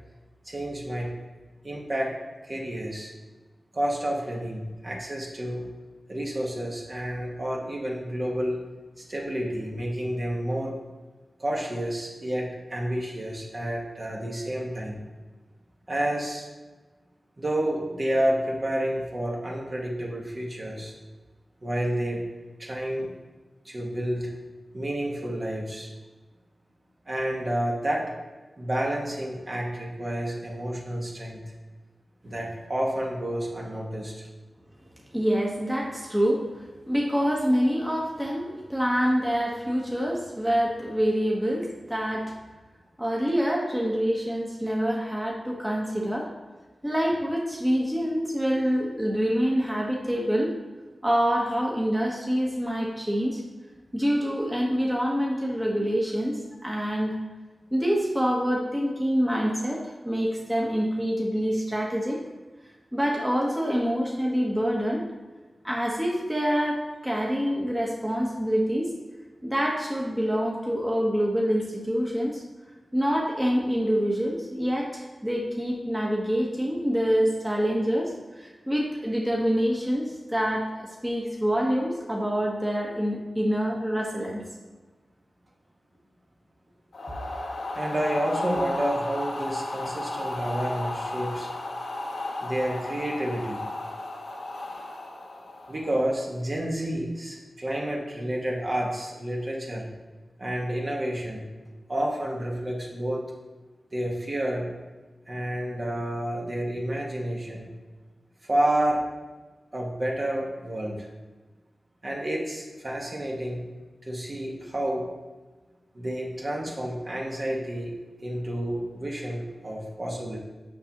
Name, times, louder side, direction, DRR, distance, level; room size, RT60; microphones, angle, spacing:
voice 1, 0.4-1.1 1.6-2.1 2.4-3.1 3.7-5.6 6.1-8.6 9.0-10.7 11.4-15.0 15.9-16.5 17.4-20.9 21.6-22.2 22.6-23.1 23.6-24.3 24.7-25.9 27.1-28.0 28.6-31.4 32.2-34.3 87.7-91.5 92.4-93.6 95.7-99.9 100.4-101.4 101.9-103.2 103.9-104.7 105.3-107.7 108.4-109.0 109.7-111.1 112.0-113.6 114.0-115.1 115.9-117.9 118.2-120.4, right 1 dB, 45° right, -2 dB, 1.3 m, -30 dB
voice 2, 35.1-36.4 36.9-42.3 43.0-46.3 46.8-50.5 51.0-53.4 53.9-57.2 57.7-62.2 62.9-65.0 65.6-68.9 69.4-72.4 72.9-84.4, equal, 10° right, -2 dB, 1.1 m, -26 dB
sound 1, 86.9-96.0, left 2 dB, 80° left, 0.9 m, -34 dB
6.9 x 5.5 x 2.9 m, 1.2 s
cardioid pair, 55°, 0 cm